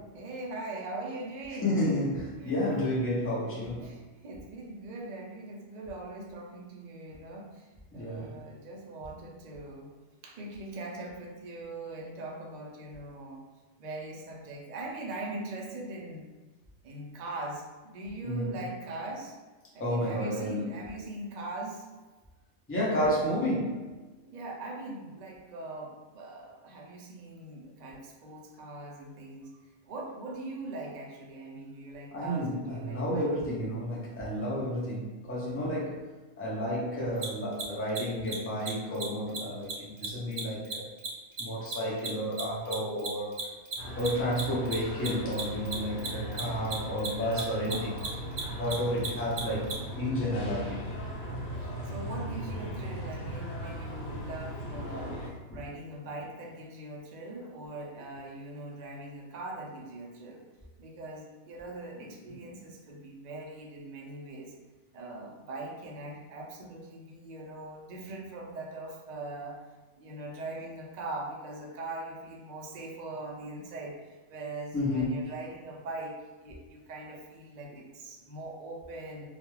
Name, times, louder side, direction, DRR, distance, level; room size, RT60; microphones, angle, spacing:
voice 1, 0.1-1.8 2.4-2.6 3.3-9.9 10.2-13.4 13.8-16.3 16.8-19.4 19.7-21.9 24.2-29.5 29.9-33.5 35.5-35.8 51.6-55.2 55.5-60.4 60.8-64.5 64.9-79.3, right 2 dB, 55° right, -1 dB, 0.5 m, -41 dB
voice 2, 1.6-3.9 7.9-8.3 18.2-18.6 19.8-20.7 22.7-23.9 32.1-36.1 36.4-40.8 41.4-43.4 43.9-48.0 48.5-50.8 62.3-62.4 74.7-75.3 77.7-77.8, equal, 15° left, -6 dB, 0.4 m, -31 dB
Mechanisms, 37.2-37.3 37.5-37.6 37.9-38.0 38.2-38.3 38.6-38.7 38.9-39.0 39.3-39.4 39.7-42.4 42.7-49.7, right 5 dB, 70° right, 1.0 m, -35 dB
sound 1, 43.8-55.3, equal, 55° left, 0.7 m, -38 dB
2.3 x 2.2 x 3.1 m, 1.2 s
omnidirectional pair, 1.2 m